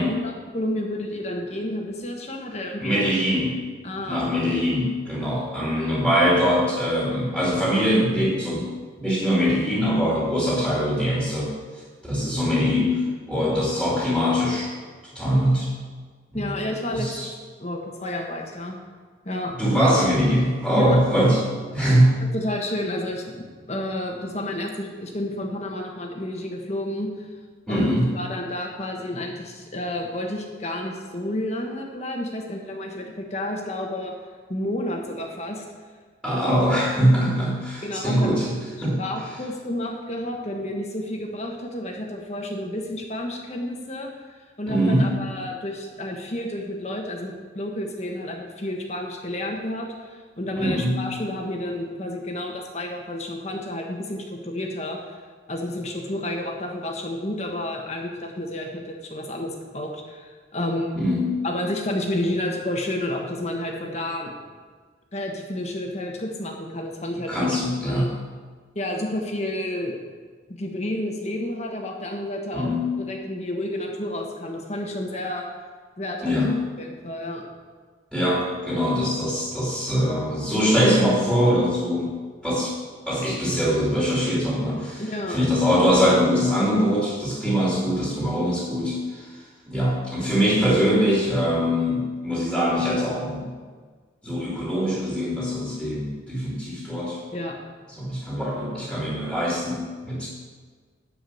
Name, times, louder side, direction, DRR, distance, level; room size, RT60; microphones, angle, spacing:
voice 1, 0.0-3.0 3.8-4.2 16.3-17.1 17.6-18.7 19.2-19.5 20.7-21.0 22.3-27.3 27.7-34.1 34.5-35.6 37.8-38.3 38.8-44.1 44.6-55.2 55.5-61.0 61.4-64.3 65.1-67.5 67.8-68.1 68.7-70.0 70.6-72.7 73.0-75.5 76.0-76.3 76.8-77.4 85.0-85.4 97.3-97.5, left 1 dB, 35° left, 1 dB, 1.4 m, -30 dB
voice 2, 2.8-3.6 4.1-8.7 9.0-11.5 12.0-13.0 13.3-14.7 15.1-15.7 16.4-16.5 16.9-17.3 19.6-21.4 21.7-22.2 27.7-28.1 36.2-38.5 38.8-39.0 44.7-45.2 50.6-51.0 61.0-61.4 67.3-68.1 72.5-73.0 76.2-76.5 78.1-82.1 82.4-82.7 83.1-85.0 85.3-89.3 89.7-93.5 94.2-97.2 98.0-100.3, equal, 5° right, -6 dB, 2.5 m, -22 dB
12.0 x 5.1 x 7.8 m, 1.5 s
head